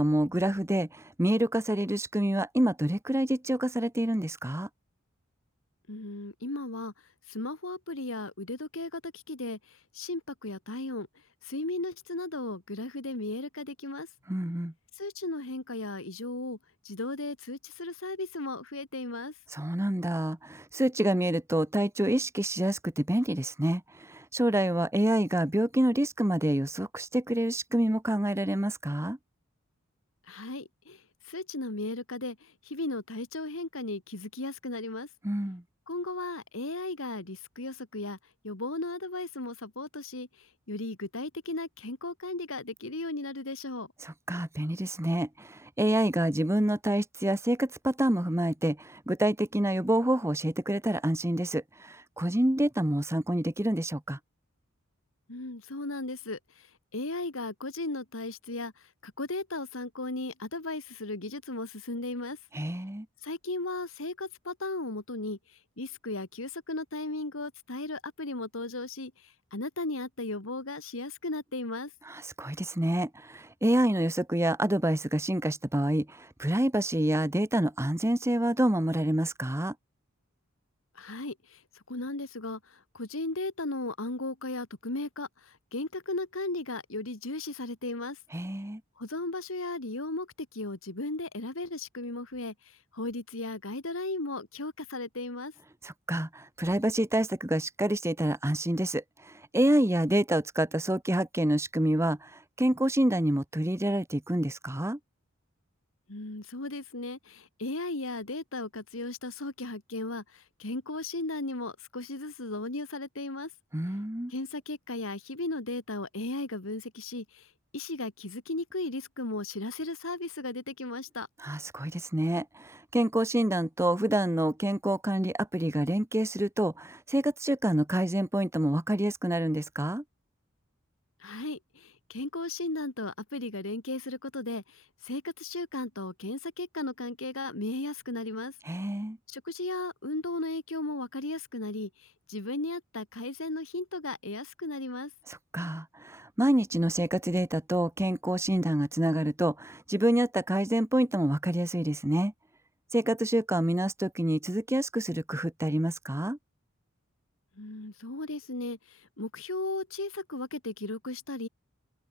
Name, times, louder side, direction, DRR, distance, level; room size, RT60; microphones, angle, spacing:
voice 1, 0.0-4.7 14.3-14.7 19.5-29.2 35.2-35.6 44.0-54.2 62.5-63.1 72.1-79.7 88.3-88.8 95.8-105.0 113.7-114.3 121.4-130.0 138.7-139.2 145.3-152.3 152.9-156.4, right 1 dB, 15° right, 1.1 m, -27 dB
voice 2, 5.9-6.9 7.3-11.1 11.4-14.1 14.9-16.6 16.8-19.4 30.3-35.1 35.9-38.2 38.4-43.9 55.3-62.4 63.2-71.9 80.9-88.2 89.0-95.5 106.1-113.5 114.3-121.3 131.2-138.6 139.3-145.1 157.6-161.5, left 2 dB, 75° left, 2.3 m, -36 dB
open air
head